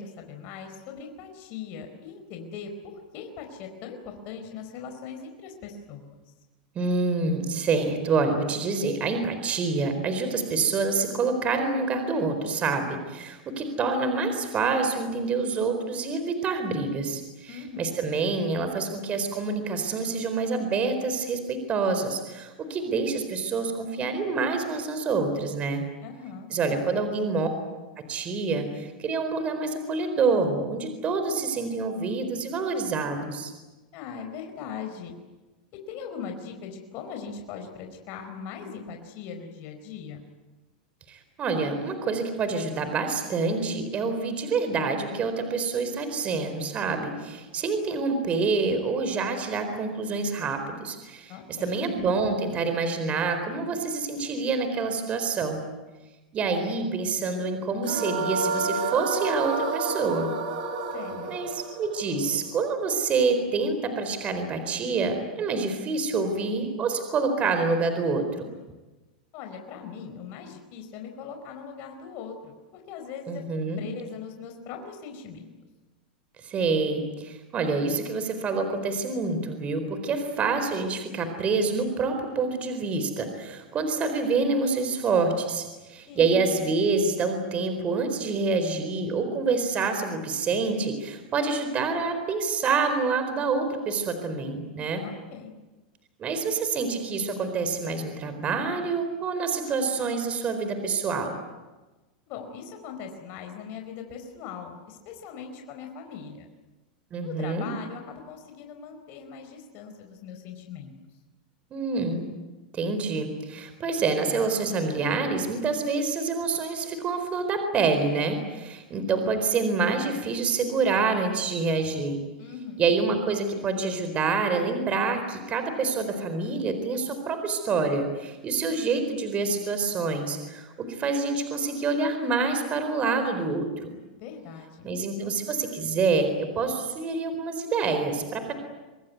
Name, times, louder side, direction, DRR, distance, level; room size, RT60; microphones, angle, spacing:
voice 1, 0.0-2.7 3.1-6.1 17.5-17.9 26.0-27.1 33.9-35.1 35.7-40.2 51.3-51.8 60.9-61.5 69.3-73.4 73.8-75.5 86.1-86.5 95.0-95.5 102.3-106.5 107.2-110.9 122.4-122.8 134.2-134.9, left 6 dB, 45° left, 4 dB, 4.6 m, -40 dB
voice 2, 6.7-25.8 26.5-27.5 28.0-33.5 41.1-51.3 51.6-55.6 56.3-60.3 61.3-68.5 73.3-73.8 76.4-95.0 96.2-101.3 107.1-107.7 111.7-112.2 112.7-122.2 122.8-133.9 134.8-138.5, right 4 dB, 25° right, 8 dB, 4.3 m, -27 dB
sound 1, 57.8-63.0, right 4 dB, 70° right, 4.5 m, -30 dB
26.0 x 21.0 x 9.5 m, 1.1 s
supercardioid pair, 135°, 5 cm